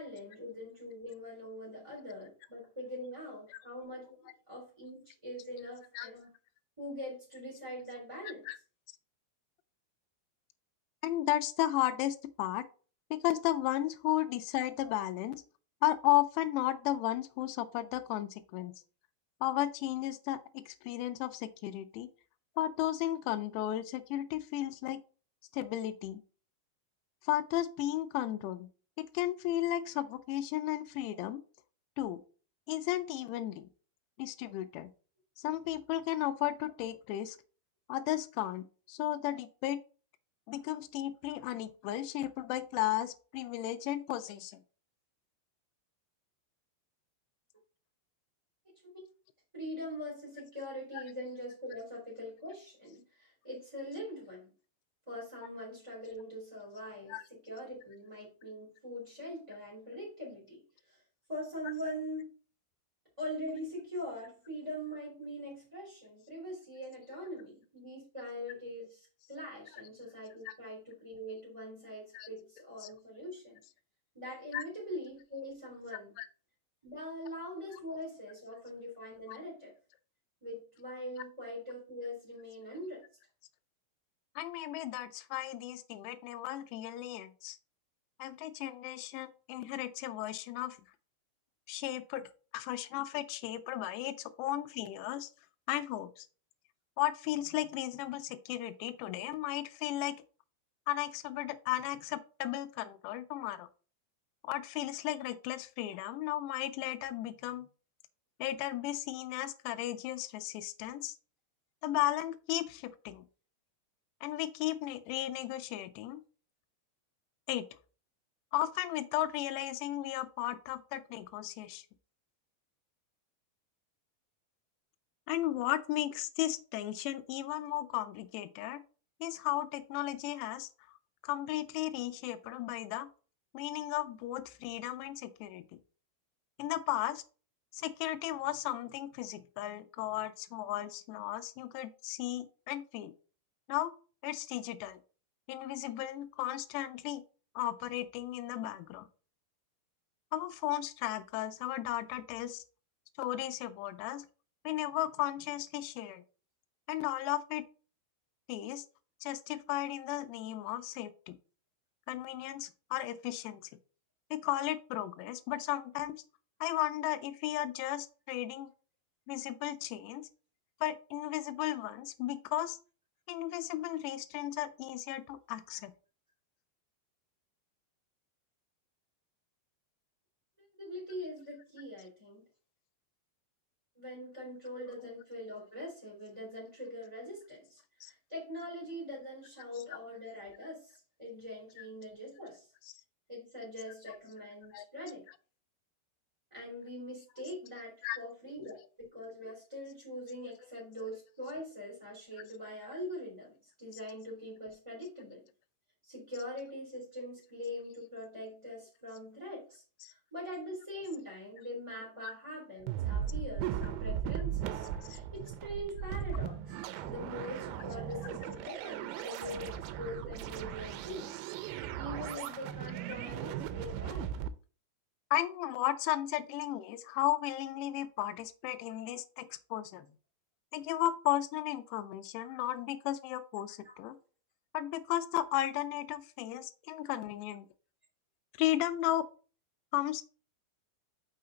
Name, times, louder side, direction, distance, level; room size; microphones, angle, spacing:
voice 1, 0.0-6.3 6.8-8.4 48.8-49.0 49.5-54.5 55.1-57.2 57.4-61.0 61.3-62.3 63.2-73.6 74.1-76.2 76.8-79.7 80.4-83.0 180.6-182.4 184.0-192.7 193.3-195.2 196.5-205.5 206.0-221.3 221.7-224.3 233.8-233.9, equal, 10° right, 1.9 m, -43 dB
voice 2, 11.0-12.6 13.1-15.4 15.8-18.7 19.4-22.1 22.6-25.0 25.5-26.2 27.2-28.7 29.0-31.4 32.0-32.2 32.7-33.7 34.2-34.9 35.4-37.4 37.9-39.8 40.5-44.6 50.9-51.0 57.1-57.2 70.5-70.6 72.1-72.3 72.8-72.9 74.5-74.6 76.2-76.3 79.3-79.4 84.4-87.6 88.2-90.8 91.7-92.3 92.5-95.3 95.7-96.3 97.0-100.1 100.9-103.7 104.4-107.7 108.4-111.2 111.8-113.3 114.2-116.2 117.5-117.7 118.5-121.9 125.3-128.8 129.2-130.7 131.2-133.1 133.5-135.8 136.6-137.2 137.7-143.1 143.7-143.9 144.2-145.0 145.5-147.2 147.6-149.1 150.3-152.6 153.2-154.3 154.7-156.2 156.9-157.6 158.5-158.9 159.2-161.4 162.1-163.7 164.3-166.2 166.6-168.7 169.3-170.2 170.8-172.8 173.3-175.9 185.0-185.1 188.0-188.1 191.8-191.9 194.1-194.2 194.7-194.8 198.0-198.2 210.0-210.1 215.0-215.1 225.3-230.1 230.7-234.2 234.7-237.7 238.6-239.3 239.9-240.2, left 14 dB, 85° left, 2.6 m, -34 dB
sound 1, 212.9-224.5, right 9 dB, 85° right, 2.8 m, -37 dB
6.6 x 5.6 x 3.9 m
omnidirectional pair, 5.1 m